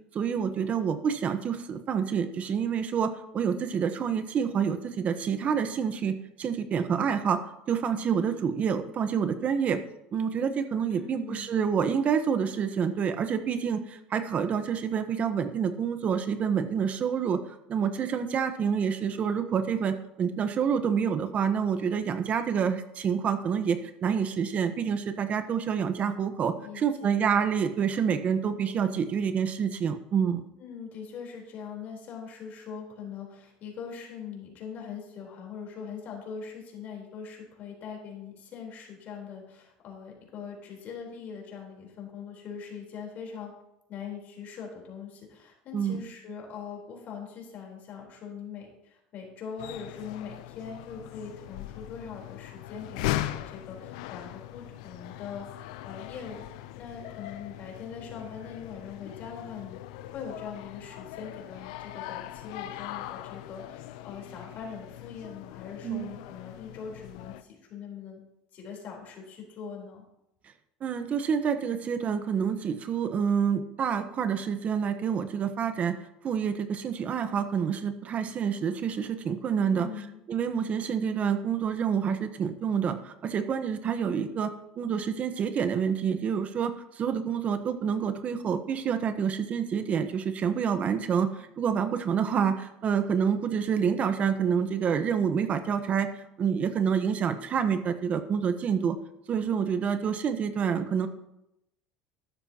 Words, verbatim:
所以我觉得我不想就此放弃，只是因为说我有自己的创业计划，有自己的其他的兴趣兴趣点和爱好，就放弃我的主业，放弃我的专业。嗯，我觉得这可能也并不是我应该做的事情，对，而且毕竟还考虑到这是一份非常稳定的工作，是一份稳定的收入，那么支撑家庭也是说，如果这份稳定的收入都没有的话，那我觉得养家这个情况可能也难以实现，毕竟是大家都需要养家糊口，嗯。生存的压力，对，是每个人都必须要解决的一件事情，嗯。嗯，的确是这样。那像是说可能一个是你真的很喜欢，或者说很想做的事情，那一个是可以带给你现实这样的，呃，一个直接的利益的这样的一份工作，确实是一件非常难以取舍的东西。那其嗯。实，呃，不妨去想一想说你每每周或者说你每天就是可以腾出多少的时间给你的这个两个不同的，呃，业务。那可能你白天在上班，那你晚上回家的话，你会有这样的一个时间给到你这个短期内跟你的这个，呃，想发展的副业吗？还是说你嗯。可能一周只能挤出那么的几个小时去做呢？嗯，就现在这个阶段可能挤出，嗯，大块儿的时间来给我这个发展副业这个兴趣爱好可能是不太现实，确实是挺困难的。嗯。因为目前现阶段工作任务还是挺重的，而且关键是它有一个工作时间节点的问题，就是说所有的工作都不能够推后，必须要在这个时间节点就是全部要完成。如果完不成的话，呃，可能不只是领导上可能这个任务没法交差，嗯，也可能影响下面的这个工作进度。所以说我觉得就现阶段可能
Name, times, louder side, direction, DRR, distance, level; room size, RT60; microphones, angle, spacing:
voice 1, 0.1-7.4 7.7-9.8 10.1-17.4 17.7-30.4 45.7-46.1 65.8-66.1 70.8-76.0 76.2-79.9 80.3-96.1 96.4-99.0 99.3-101.1, right 7 dB, 40° right, 9 dB, 1.1 m, -28 dB
voice 2, 10.9-11.5 26.6-27.2 30.6-43.5 43.9-56.4 56.8-59.8 60.1-68.2 68.5-70.0 79.6-80.2, left 6 dB, 55° left, 0 dB, 4.0 m, -42 dB
sound 1, 49.6-67.4, left 14 dB, 80° left, 0.6 m, -40 dB
12.5 x 10.5 x 2.9 m, 0.85 s
supercardioid pair, 100°, 4 cm